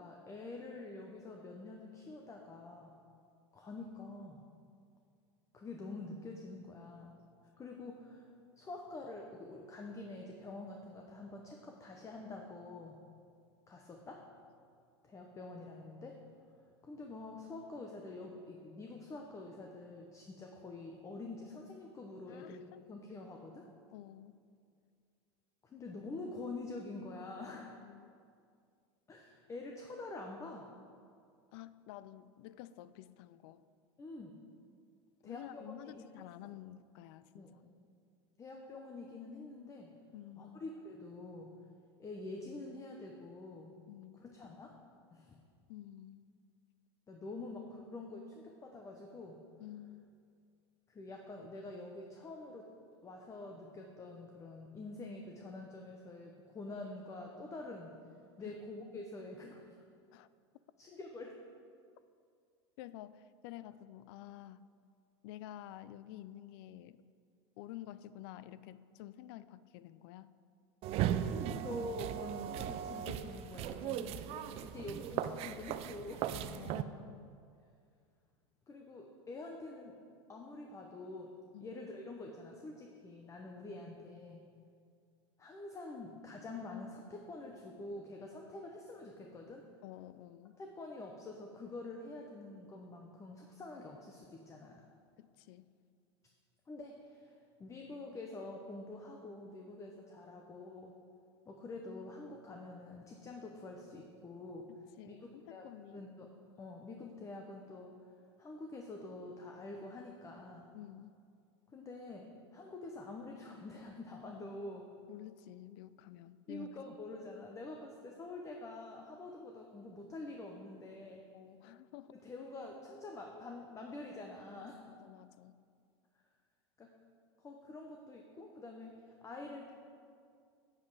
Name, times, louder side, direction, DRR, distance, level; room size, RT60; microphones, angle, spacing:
voice 1, 0.0-2.9 3.5-4.4 5.5-7.2 7.6-8.3 8.6-13.0 13.7-14.2 15.0-16.2 16.8-22.6 22.9-23.7 25.6-27.7 29.1-30.7 34.0-34.4 35.2-36.2 37.3-37.7 38.4-39.9 40.4-41.6 42.0-43.8 44.1-44.8 45.1-45.4 47.1-49.4 50.9-52.7 53.0-58.0 58.4-59.8 60.8-61.4 71.3-76.3 78.7-80.0 80.3-81.3 81.6-84.5 85.4-89.6 90.6-94.9 96.7-100.9 101.5-104.7 105.0-105.7 105.9-110.7 111.7-114.9 116.5-121.2 122.1-124.8 126.8-126.9 127.4-129.7, left 2 dB, 20° left, 2 dB, 0.8 m, -47 dB
voice 2, 22.3-22.6 23.9-24.4 27.8-28.1 31.5-33.6 35.2-37.6 40.1-40.6 43.9-44.2 45.7-46.3 49.6-50.1 58.4-58.6 60.1-60.3 62.8-64.7 65.2-67.0 67.6-70.3 71.0-71.5 74.0-74.3 76.4-77.4 81.5-81.8 89.8-90.6 95.2-95.7 105.0-106.1 110.7-111.1 115.1-116.8 121.3-122.1 124.6-125.5, left 13 dB, 65° left, 15 dB, 0.4 m, -51 dB
sound 1, 70.8-76.8, right 10 dB, 45° right, 0.4 m, -37 dB
7.6 x 7.3 x 4.7 m, 2.3 s
supercardioid pair, 105°, 14 cm